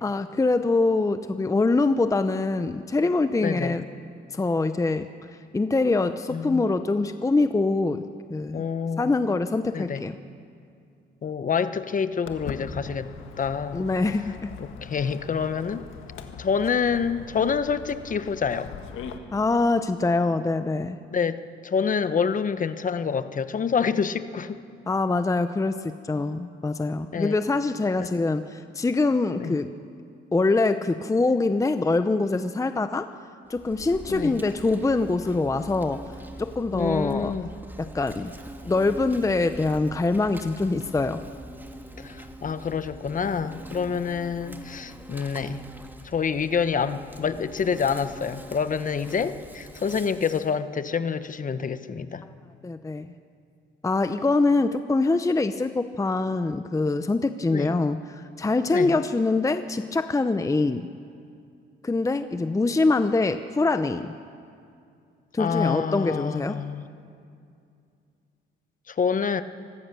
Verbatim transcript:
아 그래도 저기 원룸보다는 네네. 체리몰딩에서 이제 인테리어 소품으로 음. 쪼금씩 꾸미고 그 어. 사는 거를 선택할게요. 네네. 어 와이투케이 쪽으로 이제 가시겠다. 네. 오케이. 그러면은 저는 저는 솔직히 후자요. 아 진짜요? 네네. 네. 저는 원룸 괜찮은 것 같아요. 청소하기도 쉽고. 아 맞아요. 그럴 수 있죠. 맞아요. 근데 네. 사실 제가 네. 지금 지금 네. 그 원래 그 구옥인데 넓은 곳에서 살다가 쪼끔 네. 신축인데 좁은 곳으로 와서 쪼끔 더 음. 약간 넓은 데에 대한 갈망이 지금 좀 있어요. 아 그러셨구나. 그러면은 음 네. 저희 의견이 안 마 매치되지 않았어요. 그러면은 이제 선생님께서 저한테 질문을 주시면 되겠습니다. 네네. 아 이거는 쪼끔 현실에 있을 법한 그 네. 선택지인데요. 잘 챙겨 네. 주는데 집착하는 애인. 근데 이제 무심한데 쿨한 애인. 둘 중에 어떤 게 좋으세요? 아. 저는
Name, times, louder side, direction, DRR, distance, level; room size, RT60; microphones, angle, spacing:
voice 1, 0.0-3.8 4.3-5.1 5.5-8.0 8.3-8.6 9.0-10.2 13.7-14.5 19.3-21.0 24.9-29.7 30.3-33.1 33.5-36.0 36.4-37.4 37.8-38.3 38.6-41.2 52.6-53.1 53.8-60.9 61.8-64.1 65.3-66.6, left 3 dB, 15° left, 10 dB, 0.7 m, -24 dB
voice 2, 3.4-3.8 6.3-6.6 8.5-9.2 9.7-10.0 11.2-13.1 13.4-13.8 14.6-15.9 16.4-18.7 21.1-24.6 27.1-27.3 28.0-28.1 29.4-29.6 34.1-34.4 36.7-37.5 42.0-45.6 46.0-52.2 57.5-57.7 58.7-58.9 65.4-66.9 68.9-69.4, left 6 dB, 40° left, 11 dB, 1.1 m, -27 dB
Walk footsteps, 12.2-19.2, left 6 dB, 85° left, 1.6 m, -41 dB
Insect, 33.5-50.5, right 1 dB, 10° right, 1.8 m, -43 dB
25.0 x 19.5 x 6.9 m, 2.4 s
cardioid pair, 90°, 20 cm